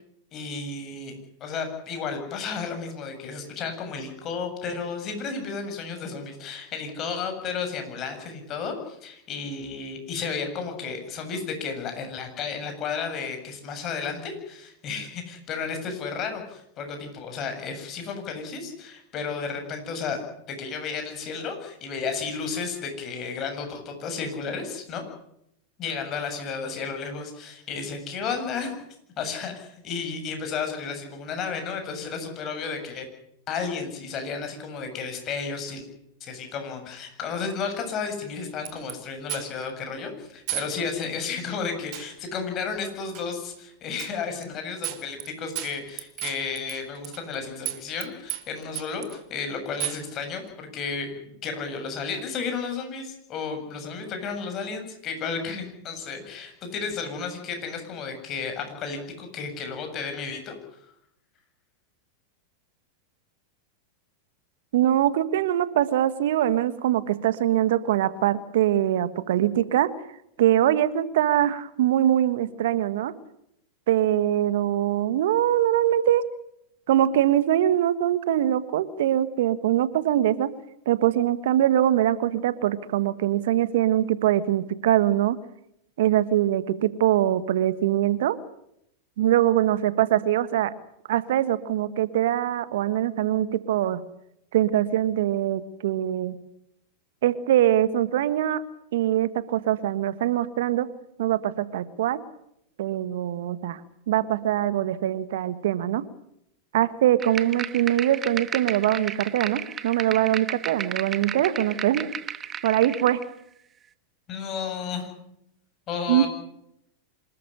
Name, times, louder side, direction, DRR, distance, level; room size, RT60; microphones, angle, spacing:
voice 1, 0.3-20.2 20.5-25.0 25.8-28.8 29.2-33.1 33.5-35.8 36.2-60.5 114.3-115.1 115.9-116.3, left 5 dB, 40° left, 5 dB, 7.6 m, -33 dB
sound 1, 38.7-38.9 39.3-39.7 40.5-40.7 41.0-41.1 41.9-42.1 43.1-43.3 44.0-44.2 44.4-44.5 44.8-45.3 45.6-47.4 47.7-48.0 48.3-49.2 49.8-50.1, right 16 dB, 50° right, 2.5 m, -33 dB
voice 2, 64.7-69.9 70.4-73.1 73.9-76.2 76.9-80.5 80.8-85.4 86.0-88.4 89.2-90.7 91.1-94.0 94.5-96.4 97.2-98.6 98.9-100.9 101.2-102.2 102.8-103.8 104.1-106.0 106.7-112.1 112.6-113.2 116.1-116.2, right 12 dB, 65° right, 14 dB, 1.4 m, -23 dB
sound 2, 107.2-113.2, right 8 dB, 30° right, 1.4 m, -34 dB
26.5 x 13.5 x 10.0 m, 0.78 s
hypercardioid pair, 95°, 0 cm